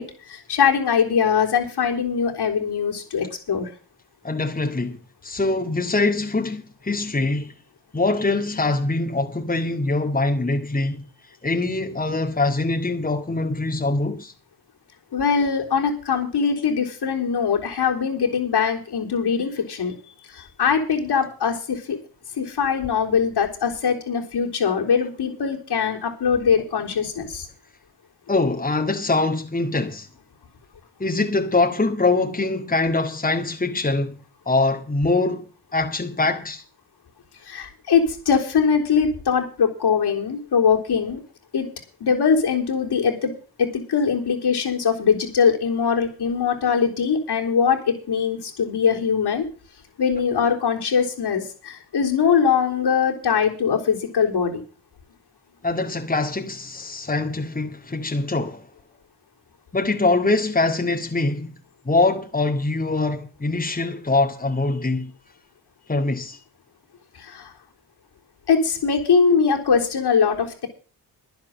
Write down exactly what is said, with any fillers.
sharing ideas and finding new avenues to explore. Uh, definitely. So, besides food history, what else has been occupying your mind lately? Any other fascinating documentaries or books? Well, on a completely different note, I have been getting back into reading fiction. I picked up a sci fi novel that's a set in a future where people can upload their consciousness. Oh, uh, that sounds intense. Is it a thoughtful, provoking kind of science fiction or more action packed? It's definitely thought provoking. Provoking. It delves into the eth- ethical implications of digital immoral- immortality and what it means to be a human when your consciousness is no longer tied to a physical body. Uh, that's a classic scientific fiction trope. But it always fascinates me. What are your initial thoughts about the premise? It's making me a question a lot of things.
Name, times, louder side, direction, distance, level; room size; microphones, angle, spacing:
voice 1, 0.0-3.7 15.1-19.9 20.3-22.0 22.4-27.5 37.4-41.2 41.5-41.7 42.0-43.3 43.6-49.5 50.0-54.6 67.2-67.5 68.5-70.7, left 6 dB, 70° left, 4.0 m, -22 dB
voice 2, 4.2-5.0 5.2-7.5 7.9-11.0 11.4-14.3 28.3-30.1 31.0-34.2 34.5-36.6 55.6-58.7 59.7-65.1 65.9-66.4, left 3 dB, 20° left, 2.1 m, -23 dB
10.5 x 10.5 x 6.7 m
supercardioid pair, 45°, 42 cm